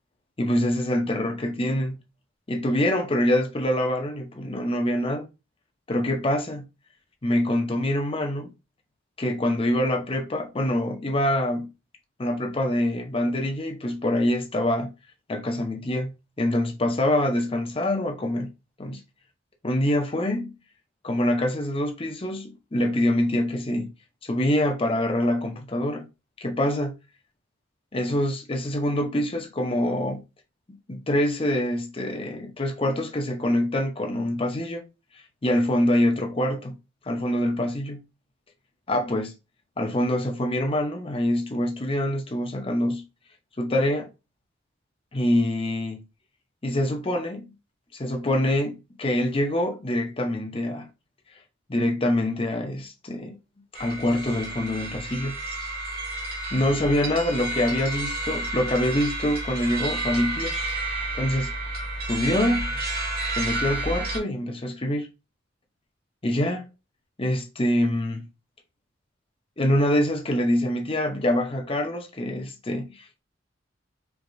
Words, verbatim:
Y, pues, ese es el terror que tienen. Y tuvieron, pero ya después la lavaron y, pues, no no había nada. Pero, ¿qué pasa? Me contó mi hermano que cuando iba a la prepa, bueno, iba a la prepa de Banderilla y, pues, por ahí estaba la casa de mi tía. Entonces, pasaba a descansar o a comer. Entonces, un día fue, como la casa es de dos pisos, le pidió a mi tía que si subía para agarrar la computadora. ¿Qué pasa? Esos ese segundo piso es como tres, este, tres cuartos que se conectan con un pasillo, y al fondo hay otro cuarto, al fondo del pasillo. Ah, pues, al fondo se fue mi hermano, ahí estuvo estudiando, estuvo sacando su, su tarea, y, y se supone, se supone que él llegó directamente a, directamente a este, al cuarto del fondo del pasillo. No sabía nada, lo que había visto, lo que había visto cuando llegó a mi tía. Entonces, subió, se metió al cuarto y empezó a escribir. Y ya, este, en una de esas que le dice a mi tía, ya baja Carlos, que este,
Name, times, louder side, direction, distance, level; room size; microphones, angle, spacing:
voice 1, 0.4-2.0 2.5-5.3 5.9-6.6 7.2-8.5 9.2-11.7 12.2-14.9 15.3-16.1 16.4-18.5 18.8-19.0 19.6-20.5 21.0-23.9 24.2-26.1 26.4-26.9 27.9-30.2 30.7-34.8 35.4-36.8 37.1-38.0 38.9-39.3 39.8-43.0 43.6-44.1 45.1-46.1 46.6-47.5 48.0-50.9 51.7-53.4 53.8-55.3 56.5-60.6 61.1-61.5 62.1-62.8 63.4-65.1 66.2-66.6 67.2-68.2 69.6-73.2, left 1 dB, 30° left, 0.8 m, -25 dB
sound 1, 53.7-64.2, right 2 dB, 50° right, 1.5 m, -31 dB
4.7 x 2.9 x 2.6 m
head